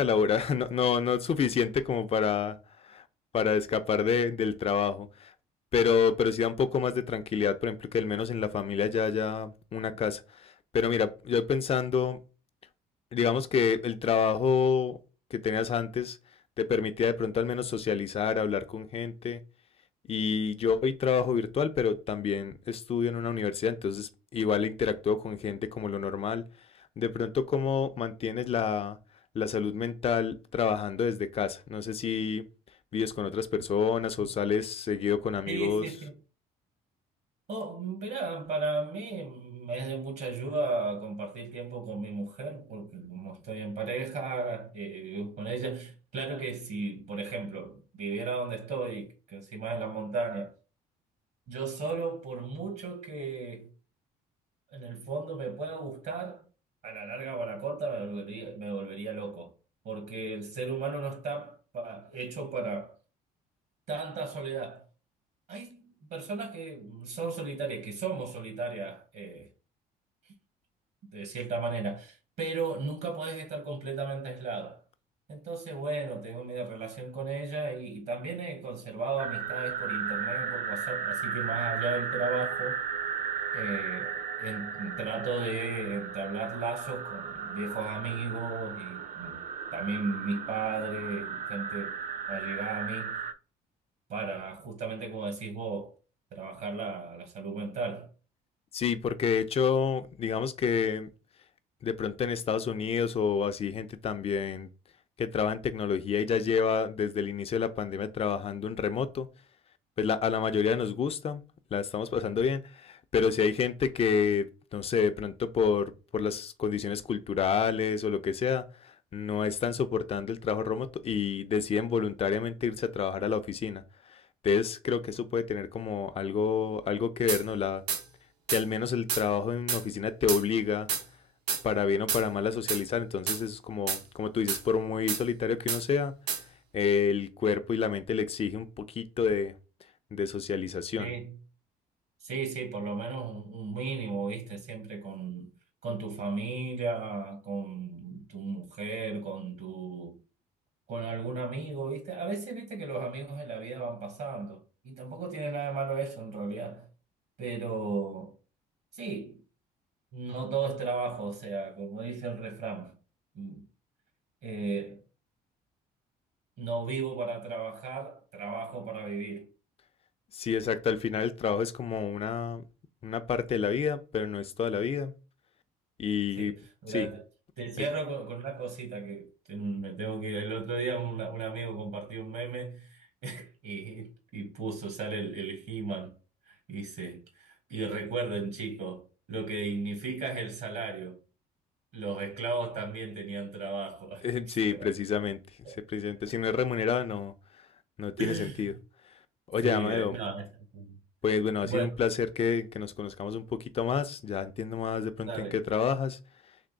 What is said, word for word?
laboral, no, no, no es suficiente como para, para escapar de- del trabajo. Pero, pero sí da un poco más de tranquilidad, por ejemplo, que al menos en la familia ya haya una casa. Pero mira, yo pensando, digamos que el trabajo que tenías antes te permitía de pronto al menos socializar, hablar con gente. Y yo hoy trabajo virtual, pero también estudio en una universidad, entonces igual interactúo con gente como lo normal. De pronto, ¿cómo mantienes la, la salud mental trabajando desde casa? No sé si vives con otras personas o sales seguido con Sí, sí, amigos. sí. Oh, mira, para mí me es de mucha ayuda compartir tiempo con mi mujer, porque como estoy en pareja, eh, vivo con ella. Claro que si, por ejemplo, viviera donde estoy, que encima de la montaña, yo solo, por mucho que en el fondo me pueda gustar, a la larga o a la corta me volvería, me volvería loco, porque el ser humano no está pa- hecho para tanta soledad. Hay personas que son solitarias, que somos solitarias, eh, de cierta manera, pero nunca podés estar completamente aislado. Entonces, bueno, tengo mi relación con ella y, también he conservado amistades por internet, por WhatsApp, así que más allá del trabajo, eh, en- trato de entablar lazos con viejos amigos y mm, también mis padres, gente allegada a mí, para justamente, como decís vos, trabajar la, la salud mental. Sí, porque de hecho, digamos que de pronto en Estados Unidos o así gente también que trabaja en tecnología y ya lleva desde el inicio de la pandemia trabajando en remoto, pues la- a la mayoría nos gusta, la estamos pasando bien, pero si hay gente que, no sé, de pronto por, por las condiciones culturales o lo que sea, no están soportando el trabajo remoto y deciden voluntariamente irse a trabajar a la oficina. Entonces creo que eso puede tener como algo, algo que ver, ¿no? La, que al menos el trabajo en una oficina te obliga para bien o para mal a socializar. Entonces eso es como, como tú dices, por muy solitario que uno sea, eh, el cuerpo y la mente le exige un poquito de, de socialización. Sí. Sí, sí, por lo menos un, un mínimo, ¿viste? Siempre con, con tu familia, con tu mujer, con tu, con algún amigo, ¿viste? A veces, viste que los amigos en la vida van pasando y tampoco tiene nada de malo eso en realidad. Pero sí, no todo es trabajo, o sea, como dice el refrán, mm, eh, no vivo para trabajar, trabajo para vivir. Sí, exacto. Al final el trabajo es como una, una parte de la vida, pero no es toda la vida. Sí, Y mira, sí, te te es- cierro con, con una cosita que te- me tengo que ir. El otro día una- un amigo compartió un meme y, y puso, sale el, el He-Man, y dice, y recuerden chicos, lo que dignifica es el salario. Los esclavos también tenían trabajo. sí, precisamente. Sí, precisamente. Si no es remunerado, no, no tiene sentido. Oye, Sí, eh, Amadeo, no, es- pues bueno, ha sido un bueno, placer que, que nos conozcamos un poquito más. Ya entiendo más de pronto en qué dale. trabajas.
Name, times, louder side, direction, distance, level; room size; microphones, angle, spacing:
voice 1, 0.0-2.6 2.8-3.0 3.3-5.3 5.7-12.2 13.1-15.0 15.3-16.2 16.6-19.4 20.1-26.4 27.0-29.0 29.3-32.5 32.9-35.9 98.7-101.1 101.8-104.7 105.2-109.3 110.0-111.4 111.7-114.5 114.7-123.8 124.1-127.8 128.5-130.9 131.6-136.1 136.7-139.5 140.1-141.1 170.3-172.6 173.0-175.1 176.0-176.5 176.9-177.1 194.2-195.4 195.9-197.3 198.0-198.7 199.5-200.2 201.2-206.2, left 6 dB, 35° left, 0.4 m, -29 dB
voice 2, 35.5-36.1 37.5-50.5 51.5-53.7 54.7-56.5 56.8-59.5 59.8-62.9 63.9-64.8 65.5-69.5 71.1-74.8 75.3-82.8 83.5-89.4 89.7-91.9 92.3-93.2 94.1-95.9 96.3-98.1 141.0-141.4 142.2-145.5 145.8-150.2 150.9-156.9 157.4-158.3 158.9-159.4 160.1-162.9 163.3-163.6 164.4-165.0 166.6-169.5 176.4-177.2 177.6-186.1 186.5-191.2 191.9-194.2 194.7-194.9 195.6-195.8 198.2-198.8 199.6-200.5 200.7-201.0 201.6-201.9 205.3-205.5, right 4 dB, 65° right, 1.2 m, -35 dB
sound 1, 79.2-93.3, right 7 dB, 50° right, 0.5 m, -35 dB
sound 2, 127.3-127.4 127.9-128.0 128.5-128.6 129.1-129.2 129.7-129.8 130.3-130.4 130.9-131.0 131.5-131.6 132.1-132.2 132.7-132.8 133.3-133.4 133.9-134.0 134.5-134.6 135.1-135.2 135.7-135.8 136.3-136.4, right 6 dB, 85° right, 1.0 m, -29 dB
3.4 x 3.0 x 3.9 m
cardioid pair, 110°, 17 cm